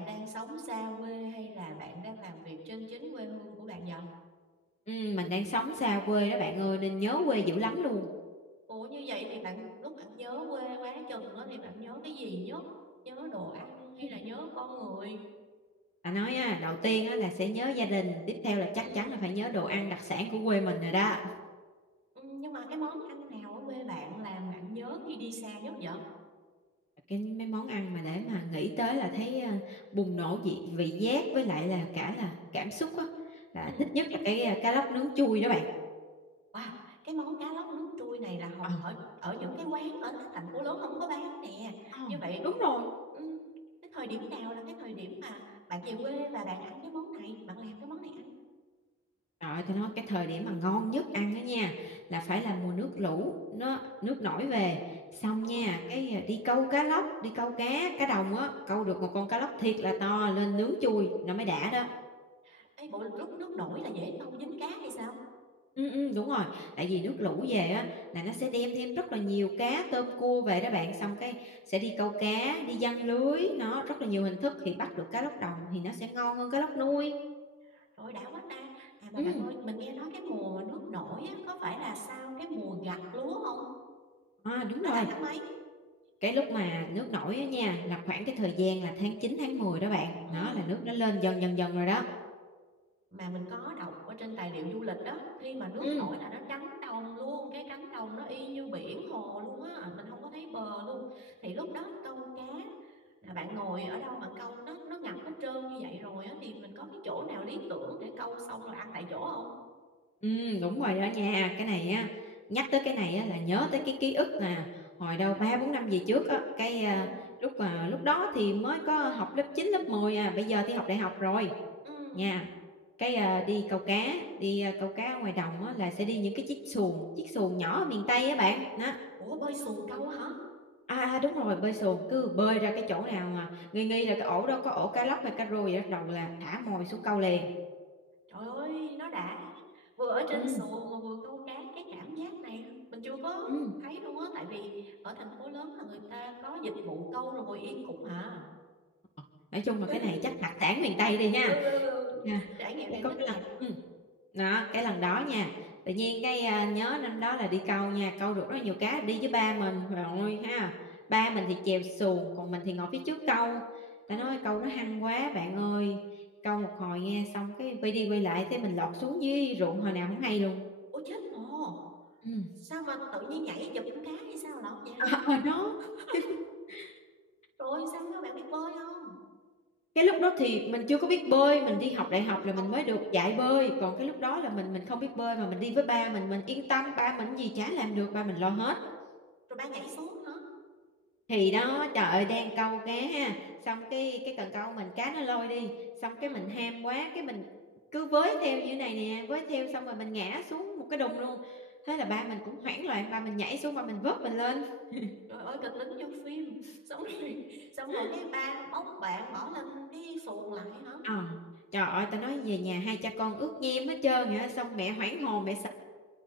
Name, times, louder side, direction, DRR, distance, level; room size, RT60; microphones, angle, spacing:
voice 1, 0.0-4.1 8.7-12.6 13.0-15.2 18.7-19.2 22.1-26.0 33.6-33.9 36.5-42.4 43.1-43.4 43.9-48.3 55.4-55.7 62.4-65.2 73.1-73.5 77.7-83.7 84.8-85.5 90.3-90.7 93.1-102.7 103.2-109.5 116.9-117.2 121.8-122.2 129.2-130.4 138.3-143.5 143.8-148.4 149.9-150.2 151.4-153.4 164.1-164.5 170.9-171.8 172.6-175.2 176.1-176.3 177.6-179.2 182.0-182.8 189.5-190.5 196.2-196.5 205.3-211.0, right 1 dB, 35° right, -1 dB, 6.7 m, -39 dB
voice 2, 4.9-8.1 14.0-14.2 16.0-21.3 27.1-33.1 33.5-35.7 38.6-38.8 41.9-42.9 49.4-61.9 65.8-77.1 79.2-79.4 84.4-85.1 86.2-92.0 95.8-96.1 110.2-112.1 112.5-117.1 117.4-121.5 122.1-122.5 123.0-129.0 130.9-137.5 140.3-140.6 143.5-143.7 149.5-150.2 150.6-151.5 152.2-152.4 153.2-153.3 153.6-153.8 154.3-160.7 161.1-163.6 164.1-166.0 166.4-170.6 172.2-172.5 175.0-175.8 176.1-176.2 176.7-176.9 180.0-188.8 191.3-193.3 193.7-195.7 196.0-197.4 197.9-204.7 204.9-205.1 207.9-208.1 211.0-211.4 211.7-215.7, left 1 dB, 35° left, 3 dB, 1.7 m, -31 dB
29.0 x 24.0 x 4.2 m, 1.4 s
head